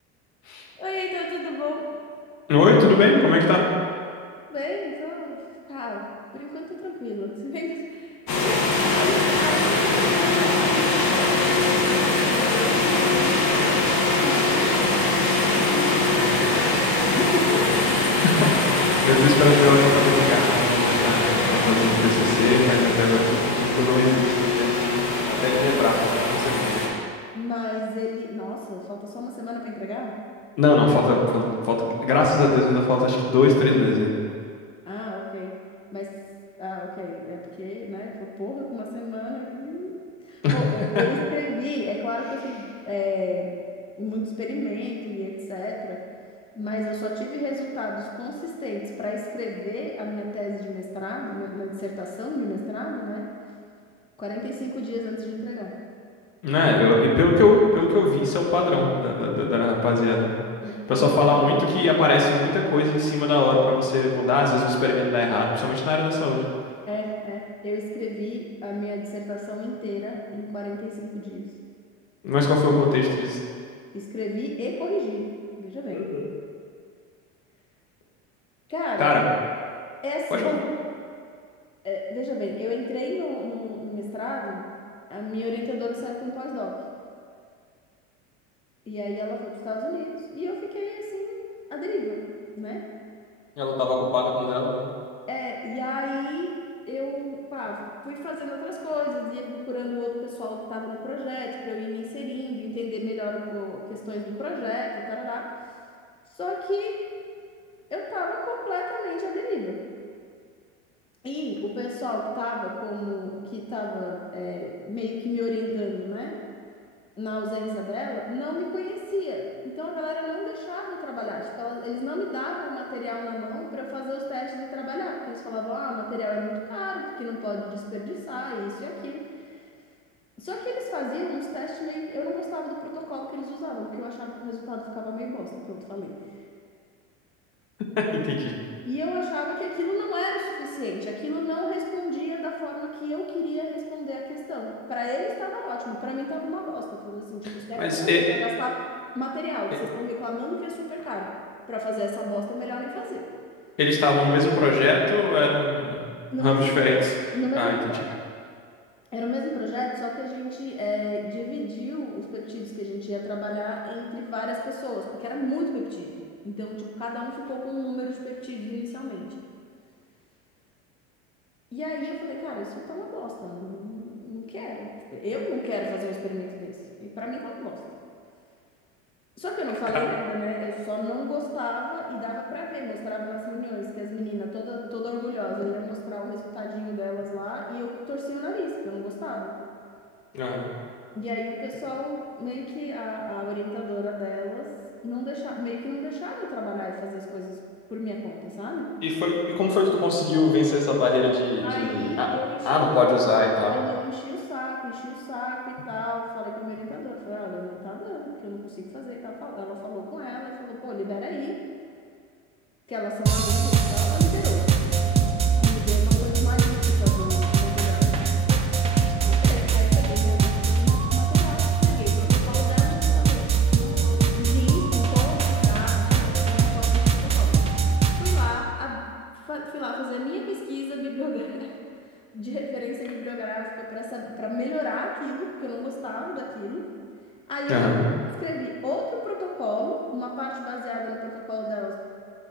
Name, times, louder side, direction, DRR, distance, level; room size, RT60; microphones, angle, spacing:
voice 1, 0.8-1.9 4.5-5.4 5.7-6.1 6.3-14.8 15.5-18.2 27.3-30.2 34.9-35.6 35.9-36.2 36.6-43.6 44.0-46.0 46.5-53.3 54.2-55.8 60.6-61.9 66.9-71.5 73.9-76.1 78.7-79.2 80.0-80.5 81.8-84.7 85.1-86.8 88.9-92.2 92.6-92.9 95.3-96.5 96.9-105.5 106.3-107.0 107.9-109.8 111.2-116.4 117.2-129.7 130.4-136.4 138.8-148.8 149.1-151.3 151.7-153.3 156.3-157.0 157.3-158.1 159.1-169.3 171.7-177.8 179.4-189.6 191.1-194.7 195.0-197.6 197.9-198.9 201.6-203.2 203.7-211.6 212.9-214.7 215.6-218.1 219.3-227.6 228.2-229.0 229.3-231.8 232.3-236.9 237.5-237.9 238.4-242.0, left 2 dB, 15° left, 0 dB, 1.0 m, -32 dB
voice 2, 2.5-3.6 18.2-24.9 25.3-26.8 30.6-34.2 40.4-40.6 40.9-41.0 56.4-60.3 60.9-66.5 72.2-73.4 75.9-76.3 79.0-79.2 80.3-80.6 93.6-94.8 138.0-138.6 147.4-147.5 147.8-148.2 153.8-156.1 156.4-157.1 157.5-157.8 190.3-190.7 199.0-202.3 202.6-203.8 237.7-238.1, left 3 dB, 70° left, 0 dB, 1.4 m, -21 dB
sound 1, 8.3-26.9, left 3 dB, 55° left, 1.6 m, -22 dB
sound 2, 213.3-228.5, right 5 dB, 20° right, 0.5 m, -21 dB
7.4 x 5.4 x 4.4 m, 2.2 s
hypercardioid pair, 100°, 34 cm